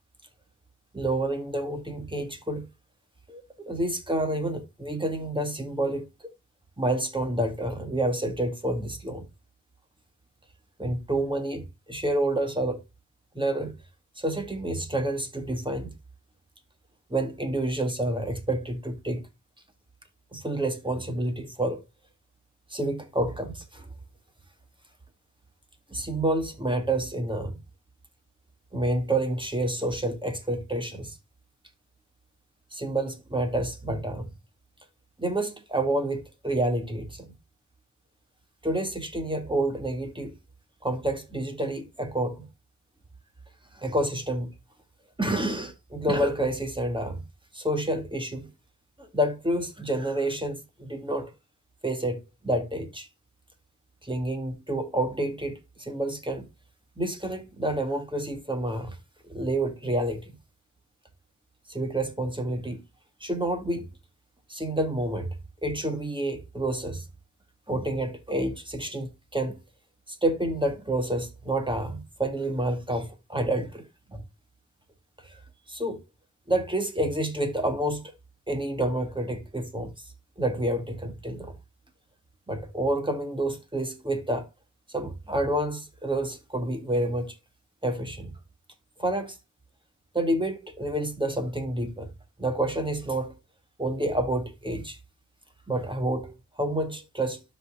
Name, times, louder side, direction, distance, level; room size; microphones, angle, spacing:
voice 1, 0.9-2.7 3.3-6.1 6.8-9.2 10.8-12.8 13.3-13.8 14.2-15.9 17.1-19.2 20.3-21.8 22.7-23.9 25.9-27.6 28.7-31.2 32.7-34.3 35.2-37.3 38.6-40.3 40.8-42.5 43.7-44.5 45.2-47.2 47.5-48.5 49.0-51.3 51.8-53.1 54.0-56.5 57.0-59.0 59.3-60.3 61.7-62.8 63.2-63.9 64.5-65.4 65.6-67.1 67.7-69.6 70.1-73.9 74.1-74.2 75.2-75.4 75.7-76.0 76.5-78.0 78.5-79.9 80.4-81.5 82.5-84.5 84.9-87.4 87.8-88.4 89.0-89.4 90.1-92.1 92.4-93.3 93.8-95.0 95.7-97.4, right 1 dB, 15° right, 2.0 m, -29 dB
12.5 x 5.5 x 2.3 m
wide cardioid pair, 70°, 32 cm